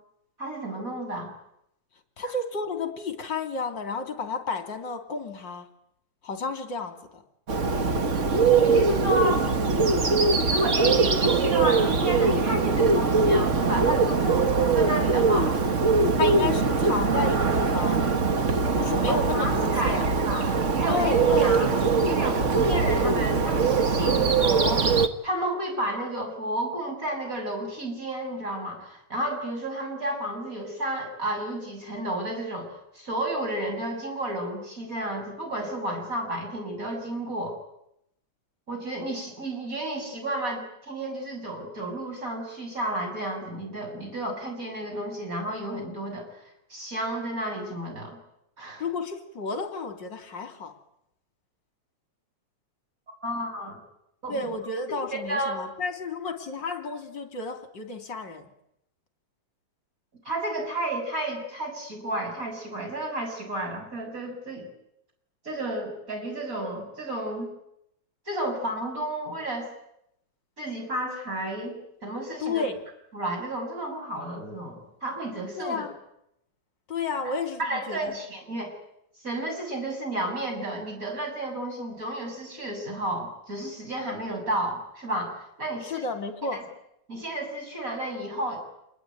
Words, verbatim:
它是怎么弄的？他就做了个壁龛一样的，然后就把它摆在那供它，好像是这样子的。也就是说，如果 A 零出去的话，你应该能看见这个东西啊，是吧？那在那里的话，它应该是藏在一个地方，就是没有那么覆盖，是吧？还有这个呀，这种福建人他们他们是信佛，他们会把那个佛供在那个楼梯间，你知道吗？然后比如说他们家房子有三啊、呃、有几层楼的这种，所有的人都要经过楼梯这样子，不管是晚上白天你都要经过。我觉得你习你你觉得你习惯吗？天天就是走走路上去下来这样子，你都你都有看见那个东西，然后有很多的香在那里什么的。如果是佛的话，我觉得还好。啊，我对，我觉得倒是觉得没什么，但是如果其他的东西就觉得很有点吓人。他这个太太太奇怪，太奇怪，真的太奇怪了。这这这这种感觉，这种这种这种房东为了自己发财，什么事情都干对，出来，这种这种不好的，这种他会折寿的。对呀，对呀，我也是这么他来赚觉得。钱，因为什么事情都是两面的，你得到这样东西，你总有失去的时候，只是时间还没有到，是吧？那你失去，是的，没错。你现在失去了，那以后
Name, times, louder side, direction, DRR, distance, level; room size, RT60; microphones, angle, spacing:
voice 1, 0.4-1.3 8.5-9.5 10.4-15.6 19.1-20.4 20.8-21.1 21.4-21.7 22.0-24.9 25.2-37.6 38.7-46.3 46.7-48.2 48.6-48.8 53.2-53.8 54.2-54.6 55.3-55.6 60.2-64.7 65.4-67.5 68.3-69.7 70.6-72.7 73.1-75.8 77.2-77.3 77.6-78.7 79.2-86.1 86.5-86.6 87.1-88.6, right 1 dB, 25° right, 3 dB, 7.8 m, -32 dB
voice 2, 2.2-5.7 6.2-7.2 16.2-18.0 18.8-20.1 20.8-21.6 48.8-50.8 54.3-58.4 72.4-72.8 75.6-75.9 76.9-78.2 85.8-86.6, left 4 dB, 40° left, 6 dB, 3.4 m, -31 dB
Bird, 7.5-25.1, right 4 dB, 55° right, 0.8 m, -22 dB
28.0 x 20.5 x 9.4 m, 0.79 s
omnidirectional pair, 3.4 m